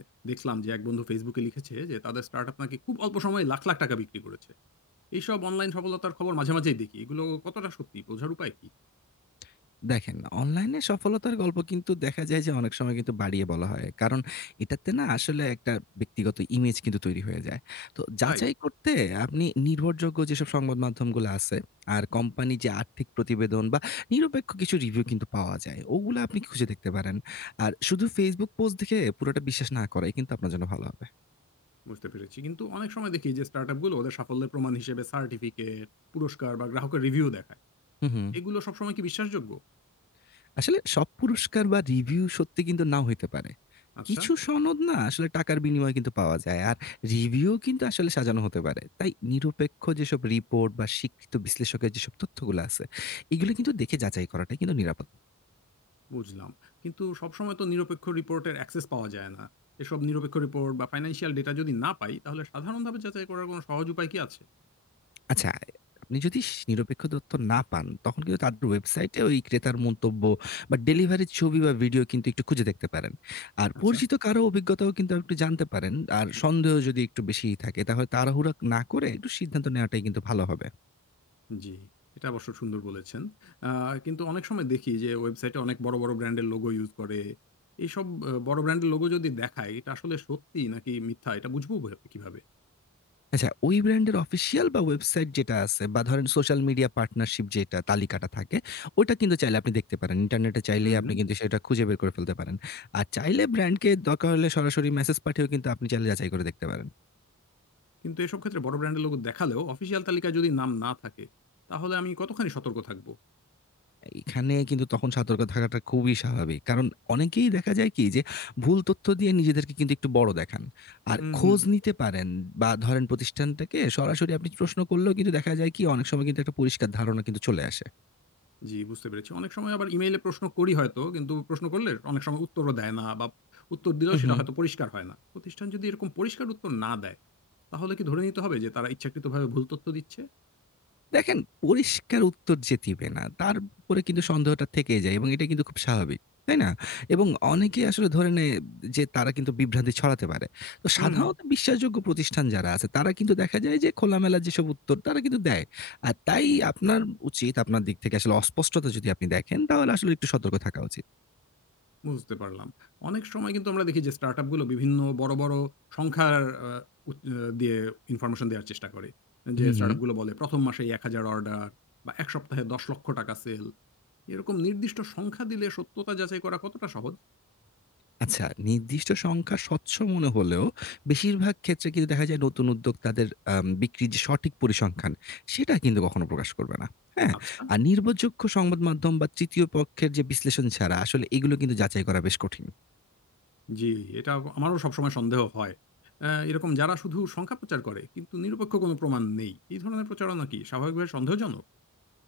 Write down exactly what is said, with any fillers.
দেখলাম যে এক বন্ধু ফেসবুকে লিখেছে যে তাদের স্টার্টআপ নাকি খুব অল্প সময়ে লাখ, লাখ টাকা বিক্রি করেছে। এইসব অনলাইন সফলতার খবর মাঝে, মাঝেই দেখি। এগুলো কতটা সত্যি বোঝার উপায় কি? দেখেন, অনলাইনে সফলতার গল্প কিন্তু দেখা যায় যে অনেক সময় কিন্তু বাড়িয়ে বলা হয়। কারণ এটাতে না আসলে একটা ব্যক্তিগত ইমেজ কিন্তু তৈরি হয়ে যায়। তো তাই? যাচাই করতে আপনি নির্ভরযোগ্য যেসব সংবাদ মাধ্যমগুলো আছে আর কোম্পানির যে আর্থিক প্রতিবেদন বা নিরপেক্ষ কিছু রিভিউ কিন্তু পাওয়া যায়। ওগুলা আপনি খুঁজে দেখতে পারেন। আর শুধু Facebook পোস্ট দেখে পুরোটা বিশ্বাস না করাই কিন্তু আপনার জন্য ভালো হবে। বুঝতে পেরেছি। কিন্তু অনেক সময় দেখি যে স্টার্টআপ গুলো ওদের সাফল্যের প্রমাণ হিসেবে সার্টিফিকেট, পুরস্কার বা গ্রাহকের রিভিউ দেখায়। হু, হু। এগুলো সবসময় কি বিশ্বাসযোগ্য? আসলে সব পুরস্কার বা রিভিউ সত্যি কিন্তু নাও হইতে পারে। আচ্ছা। কিছু সনদ না আসলে টাকার বিনিময়ে কিন্তু পাওয়া যায়। আর রিভিউ কিন্তু আসলে সাজানো হতে পারে। তাই নিরপেক্ষ যেসব রিপোর্ট বা স্বীকৃত বিশ্লেষকের যেসব তথ্যগুলো আছে, এগুলো কিন্তু দেখে যাচাই করাটাই কিন্তু নিরাপদ। বুঝলাম। কিন্তু সবসময় তো নিরপেক্ষ রিপোর্টের অ্যাক্সেস পাওয়া যায় না। এসব নিরপেক্ষ রিপোর্ট বা ফাইন্যান্সিয়াল ডেটা যদি না পাই, তাহলে সাধারণভাবে যাচাই করার কোনো সহজ উপায় কি আছে? আচ্ছা, আপনি যদি স নিরপেক্ষ তথ্য না পান, তখন কিন্তু তাদের ওয়েবসাইটে ওই ক্রেতার মন্তব্য বা ডেলিভারির ছবি বা ভিডিও কিন্তু একটু খুঁজে দেখতে পারেন। আর আচ্ছা। পরিচিত কারো অভিজ্ঞতাও কিন্তু একটু জানতে পারেন। আর সন্দেহ যদি একটু বেশিই থাকে, তাহলে তাড়াহুড়া না করে একটু সিদ্ধান্ত নেওয়াটাই কিন্তু ভালো হবে। জি, এটা অবশ্য সুন্দর বলেছেন। আ কিন্তু অনেক সময় দেখি যে ওয়েবসাইটে অনেক বড়, বড় ব্র্যান্ডের লোগো ইউজ করে। এইসব আ বড় ব্র্যান্ডের লোগো যদি দেখায়, এটা আসলে সত্যি নাকি মিথ্যা এটা বুঝবো ভে কিভাবে? আচ্ছা, ওই ব্র্যান্ডের অফিসিয়াল বা ওয়েবসাইট যেটা আছে বা ধরেন সোশ্যাল মিডিয়া পার্টনারশিপ যেটা তালিকাটা থাকে, ওটা কিন্তু চাইলে আপনি দেখতে পারেন। ইন্টারনেটে চাইলেই হুম। আপনি কিন্তু সেটা খুঁজে বের করে ফেলতে পারেন। আর চাইলে ব্র্যান্ডকে দরকার হলে সরাসরি মেসেজ পাঠিয়েও কিন্তু আপনি চাইলে যাচাই করে দেখতে পারেন। কিন্তু এসব ক্ষেত্রে বড় ব্র্যান্ডের লোগো দেখালেও অফিসিয়াল তালিকায় যদি নাম না থাকে, তাহলে আমি কতখানি সতর্ক থাকবো? এখানে কিন্তু তখন সতর্ক থাকাটা খুবই স্বাভাবিক। কারণ অনেকেই দেখা যায় কি যে ভুল তথ্য দিয়ে নিজেদেরকে কিন্তু একটু বড় দেখান। আর হুম, হুম। খোঁজ নিতে পারেন বা ধরেন প্রতিষ্ঠানটাকে সরাসরি আপনি প্রশ্ন করলেও কিন্তু দেখা যায় কি অনেক সময় কিন্তু একটা পরিষ্কার ধারণা কিন্তু চলে আসে। জি, বুঝতে পেরেছি। অনেক সময় আবার ইমেইলে প্রশ্ন করি হয়তো, কিন্তু প্রশ্ন করলে অনেক সময় উত্তরও দেয় না বা উত্তর দিলেও হু, হু। সেটা হয়তো পরিষ্কার হয় না। প্রতিষ্ঠান যদি এরকম পরিষ্কার উত্তর না দেয়, তাহলে কি ধরে নিতে হবে যে তারা ইচ্ছাকৃতভাবে ভুল তথ্য দিচ্ছে? দেখেন, পরিষ্কার উত্তর যে দিবে না, তার উপরে কিন্তু সন্দেহটা থেকেই যায় এবং এটা কিন্তু খুব স্বাভাবিক। তাই না? এবং অনেকেই আসলে ধরে নেয় যে তারা কিন্তু বিভ্রান্তি ছড়াতে পারে। তো হুম, হুম। সাধারণত বিশ্বাসযোগ্য প্রতিষ্ঠান যারা আছে তারা কিন্তু দেখা যায় যে খোলামেলা যেসব উত্তর তারা কিন্তু দেয়। আর তাই আপনার উচিত আপনার দিক থেকে আসলে অস্পষ্টতা যদি আপনি দেখেন তাহলে আসলে একটু সতর্ক থাকা উচিত। বুঝতে পারলাম। অনেক সময় কিন্তু আমরা দেখি যে স্টার্টআপ গুলো বিভিন্ন বড়, বড় সংখ্যার আ উত আ দিয়ে ইনফরমেশন দেওয়ার চেষ্টা করে। যে হু, হু। স্টার্টআপ গুলো বলে প্রথম মাসেই এক হাজার অর্ডার বা এক সপ্তাহে দশ লক্ষ টাকা সেল। এরকম নির্দিষ্ট সংখ্যা দিলে সত্যতা যাচাই করা কতটা সহজ? আচ্ছা, নির্দিষ্ট সংখ্যা স্বচ্ছ মনে হলেও বেশিরভাগ ক্ষেত্রে কিন্তু দেখা যায় নতুন উদ্যোক্তাদের আম বিক্রির যে সঠিক পরিসংখ্যান, সেটা কিন্তু কখনো প্রকাশ করবে না। হ্যাঁ? আচ্ছা। আর নির্ভরযোগ্য সংবাদ মাধ্যম বা তৃতীয় পক্ষের যে বিশ্লেষণ ছাড়া আসলে এগুলো কিন্তু যাচাই করা বেশ কঠিন। জি, এটা আমারও সবসময় সন্দেহ হয়। অ্যা এরকম যারা শুধু সংখ্যা প্রচার করে কিন্তু নিরপেক্ষ কোনো প্রমাণ নেই। এই ধরনের প্রচারণা কি স্বাভাবিকভাবে সন্দেহজনক?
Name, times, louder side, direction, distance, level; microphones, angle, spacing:
voice 1, 0.0-4.4 5.1-8.5 18.3-18.5 31.9-35.9 36.1-37.4 38.3-39.6 44.0-44.3 56.1-56.5 56.8-59.5 59.8-64.4 73.9-74.0 81.5-81.9 82.2-87.4 87.8-92.4 100.8-101.2 108.0-111.3 111.7-113.2 121.2-121.6 128.6-133.3 133.7-135.2 135.4-137.2 137.7-140.3 151.0-151.3 162.0-162.7 163.0-169.1 169.5-171.7 172.0-173.7 174.3-177.2 187.3-187.7 193.7-195.8 196.2-201.6, left 4 dB, 80° left, 0.8 m, -30 dB
voice 2, 9.8-30.9 38.0-38.4 40.6-43.4 44.1-48.7 49.0-52.1 52.4-54.9 65.3-65.6 66.1-80.7 93.3-106.9 114.1-127.8 134.1-134.4 141.1-146.2 146.5-161.0 169.6-170.0 178.2-186.9 187.2-192.7, left 4 dB, 45° left, 0.5 m, -26 dB
head